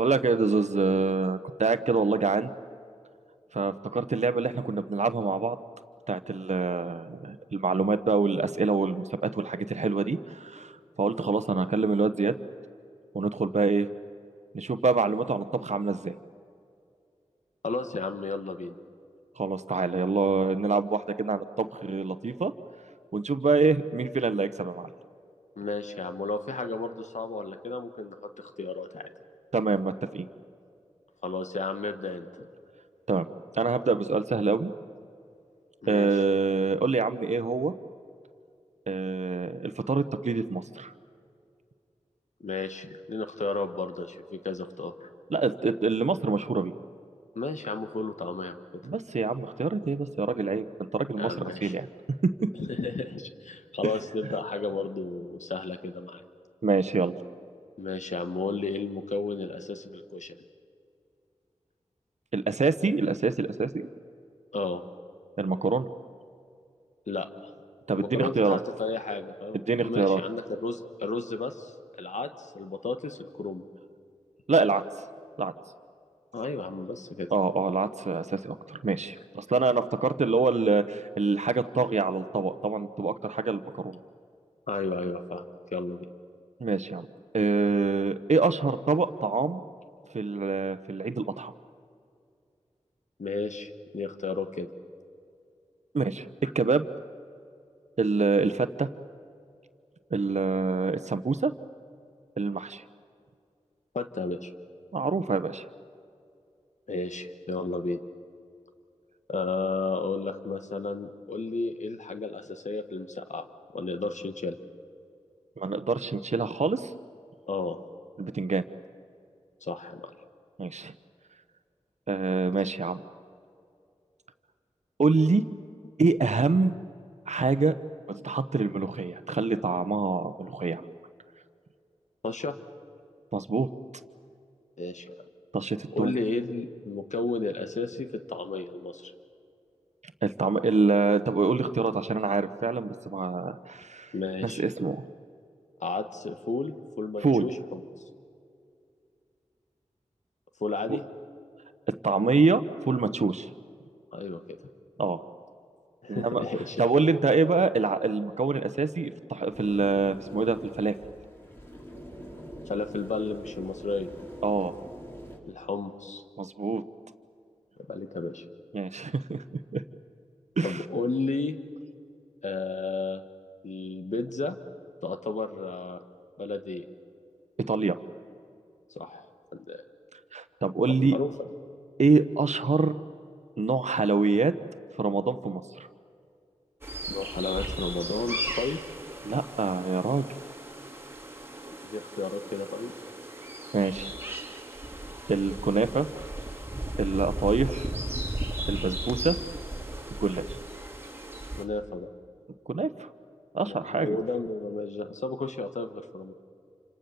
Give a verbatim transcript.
بقول لك يا دزوز، آه، كنت قاعد كده والله جعان. فافتكرت اللعبة اللي احنا كنا بنلعبها مع بعض بتاعت ال- آه، المعلومات بقى والأسئلة والمسابقات والحاجات الحلوة دي. فقلت خلاص أنا هكلم الواد زياد وندخل بقى إيه، نشوف بقى معلوماته عن الطبخ عاملة إزاي. خلاص يا عم، يلا بينا. خلاص تعالى يلا نلعب واحدة كده عن الطبخ لطيفة، ونشوف بقى إيه مين فينا اللي هيكسب يا معلم. ماشي يا عم، ولو في حاجة برضه صعبة ولا كده ممكن نحط اختيارات عادي. تمام متفقين. خلاص يا عم، ابدأ انت. تمام. أنا هبدأ بسؤال سهل أوي. ماشي. أه قول لي يا عم إيه هو أه الفطار التقليدي في مصر؟ ماشي، ادينا اختيارات برضه عشان في كذا اختيار. لا الت- الت- اللي مصر مشهورة بيه. ماشي يا عم، فول وطعمية وكده. بس يا عم اختيارات ايه بس يا راجل، عيب، انت راجل يا عم مصري اصيل ماشي. يعني. ماشي. خلاص نبدأ حاجة برضه سهلة كده معاك. ماشي يلا. ماشي يا عم، قول لي ايه المكون الأساسي في الكشري؟ الاساسي الاساسي الاساسي اه. المكرونه. لا. طب اديني المكرونة اختيارات. تتحط في أي حاجة، فاهم؟ اديني ماشي، اختيارات. عندك الرز الرز بس، العدس، البطاطس، الكرنب. لا العدس. العدس. أيوة يا عم، بس كده. اه اه العدس اساسي اكتر. ماشي، اصل انا انا افتكرت اللي هو ال- الحاجه الطاغيه على الطبق طبعا بتبقى اكتر حاجه المكرونه. أيوة أيوة، فاهمك، يلا بينا. ماشي يا عم. اه ايه اشهر طبق طعام في ال- في العيد الاضحى؟ ماشي، دي اختيارات كده. ماشي، الكباب، ال- الفته، ال- السمبوسه، المحشي. فتة يا باشا. معروفه يا باشا. ماشي، يلا بينا. آه، أقول لك مثلا، قول لي إيه الحاجة الأساسية في المسقعة ما نقدرش نشيلها؟ ما نقدرش نشيلها خالص. آه. البتنجان. صح يا معلم. ماشي. آه ماشي يا عم. قول لي ايه اهم حاجة بتتحط للملوخية تخلي طعمها ملوخية عموما؟ طشة. مظبوط. ماشي يا عم. طشة قول التوم. لي إيه المكون الأساسي في الطعمية المصري؟ الطعم ال... طب قول لي اختيارات عشان انا عارف فعلا بس ما ناس ماشي. اسمه. عدس، فول، فول فول. مدشوش، حمص. فول فول. عادي. الطعمية فول مدشوش. أيوة كده. اه. انما ماشي. طب قول لي انت ايه بقى الع... المكون الاساسي في الطح... في ال... في اسمه ايه ده في الفلافل؟ فلافل بل مش المصرية. اه. الحمص. مظبوط. يبقى عليك يا باشا. ماشي. طب قول لي، آه البيتزا تعتبر آه بلد ايه؟ ايطاليا. صح. فنان. طب قول لي معروفة. ايه اشهر نوع حلويات في رمضان في مصر؟ نوع حلويات في رمضان طيب. لا يا راجل. دي اختيارات كده طيب. ماشي، الكنافة، القطايف، البسبوسة، الجلاش. منافع بقى. الكنافة اشهر حاجة. وده مش أصل ما باكلش قطايف غير في رمضان.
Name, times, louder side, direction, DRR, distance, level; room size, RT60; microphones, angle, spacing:
voice 1, 0.0-2.5 3.5-5.6 6.1-12.4 13.1-13.9 14.5-16.2 19.4-22.5 23.1-24.9 29.5-30.3 33.1-33.2 33.5-34.7 35.9-37.7 38.9-40.9 45.3-46.7 48.8-50.6 50.9-51.4 51.6-51.9 53.8-53.9 56.6-57.1 62.3-63.9 65.4-65.9 67.9-68.6 69.7-70.2 74.5-74.8 75.4-75.5 77.3-84.0 86.6-87.1 87.3-89.6 90.1-91.5 95.9-96.9 98.0-98.9 100.1-101.5 102.4-102.8 104.9-105.6 115.6-116.9 118.2-118.6 120.6-120.9 122.1-123.0 125.0-125.4 126.0-126.7 127.3-127.7 128.1-130.9 133.3-133.7 135.5-136.1 140.2-144.1 144.4-145.0 147.2-147.5 150.9-151.0 152.0-153.5 155.0-155.2 156.1-156.4 156.8-161.0 164.4-164.7 166.4-166.8 168.7-169.4 169.7-169.8 170.6-170.8 177.7-178.0 180.3-181.1 182.0-182.9 183.6-184.5 185.0-185.9 189.2-190.3 193.7-194.1 195.3-196.1 197.0-197.9 198.7-199.4 200.2-200.4 202.7-203.1 203.5-204.2, right 4 dB, 70° right, 12 dB, 1.0 m, -26 dB
voice 2, 17.6-18.7 25.6-29.1 31.2-32.5 35.8-36.2 42.4-45.1 47.3-48.6 51.2-51.7 52.6-56.2 57.8-60.4 64.5-64.8 67.1-67.3 68.0-71.7 72.0-73.6 76.3-77.3 84.7-85.4 85.7-86.0 93.2-94.7 103.9-104.5 106.9-108.0 109.3-113.5 113.7-114.6 117.5-117.8 119.6-120.1 132.2-132.5 134.8-135.1 135.9-139.1 144.1-144.6 145.8-147.8 150.6-151.0 154.1-154.4 156.0-156.8 162.7-164.1 165.5-166.2 167.9-168.4 170.6-171.6 172.4-173.2 173.6-174.5 175.0-176.0 176.4-176.8 178.9-179.2 179.7-179.8 181.1-181.3 187.1-188.8 191.8-192.9 201.6-202.1 203.6-206.3, left 3 dB, 80° left, 9 dB, 1.5 m, -33 dB
sound 1, 159.5-165.4, equal, 20° left, 4.8 m, -44 dB
sound 2, 186.8-201.6, right 1 dB, 20° right, 2.2 m, -36 dB
28.5 x 26.5 x 7.1 m, 2.4 s
wide cardioid pair, 50°, 12 cm